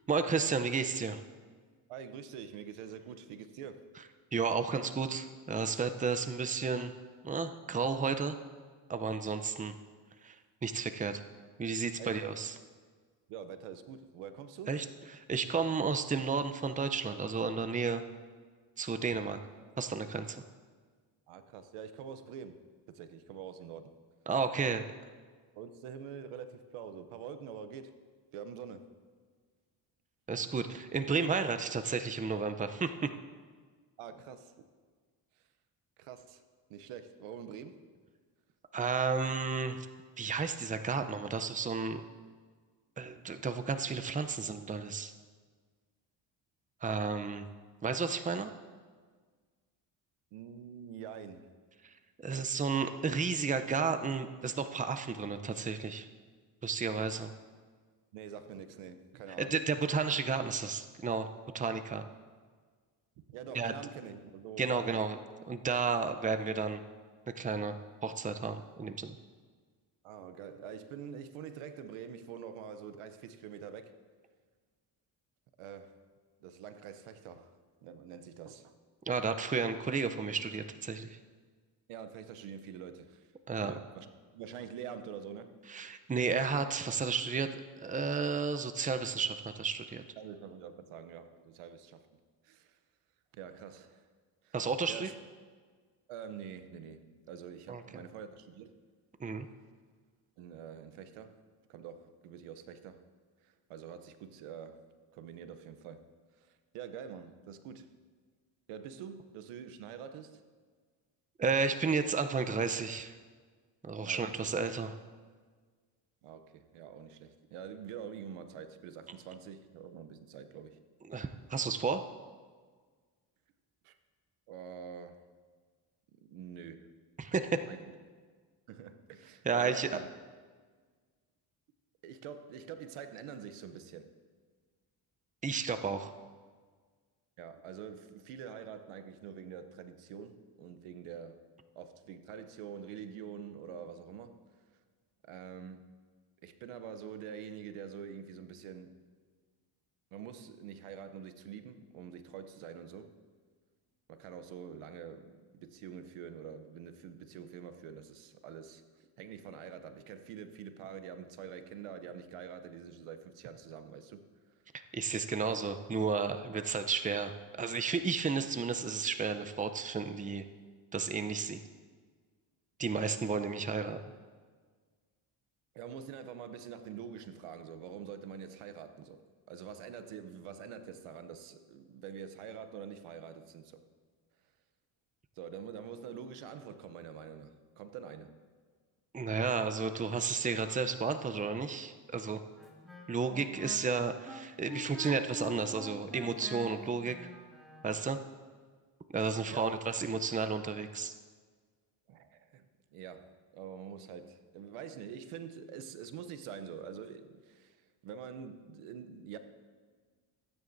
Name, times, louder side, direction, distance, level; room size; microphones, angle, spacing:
voice 1, 0.1-1.2 4.3-6.9 7.2-8.4 8.9-9.7 10.2-10.4 10.6-11.2 11.6-12.5 14.7-14.8 15.1-18.0 18.8-19.4 19.8-20.4 24.3-24.8 30.3-33.1 38.7-39.9 40.2-42.0 43.0-45.1 46.8-47.5 47.8-48.5 51.8-51.9 52.2-56.1 56.6-57.3 59.4-61.3 61.5-62.0 63.5-63.7 64.6-65.2 65.5-66.8 67.4-67.8 68.0-69.2 79.1-81.2 83.5-83.7 85.7-90.0 94.5-95.1 97.7-98.0 99.2-99.5 111.4-113.1 113.8-114.9 121.1-122.0 127.2-127.6 129.4-129.9 135.4-136.1 164.7-167.3 167.6-170.4 170.9-171.6 172.8-174.0 189.1-192.4 193.1-197.2 197.8-198.2 199.1-201.1, right 5 dB, 15° right, 0.6 m, -32 dB
voice 2, 1.9-3.8 12.0-12.3 13.3-14.7 21.3-22.6 22.9-23.9 24.6-24.8 25.6-27.9 28.3-28.8 34.0-34.7 36.0-36.4 36.7-37.7 50.3-51.5 58.1-59.6 63.3-65.0 70.0-73.9 75.6-76.0 76.4-77.5 77.8-78.7 81.9-83.3 83.6-85.6 90.2-92.1 92.4-92.8 93.3-94.1 94.4-94.5 94.9-95.1 96.1-98.8 100.4-101.4 101.7-103.0 103.4-106.0 106.4-107.9 108.7-110.4 114.0-114.4 116.2-120.8 123.8-124.0 124.5-125.2 126.2-126.9 127.7-127.8 128.7-130.1 132.0-134.1 137.4-141.4 141.8-144.4 145.2-145.9 146.4-149.0 150.1-153.2 154.1-164.3 175.7-183.8 185.4-188.4 199.5-199.7 202.1-207.8 208.0-209.4, right 8 dB, 85° right, 0.8 m, -46 dB
Wind instrument woodwind instrument, 192.6-197.9, left 1 dB, ahead, 2.4 m, -46 dB
15.5 x 9.4 x 2.6 m
cardioid pair, 70°, 50 cm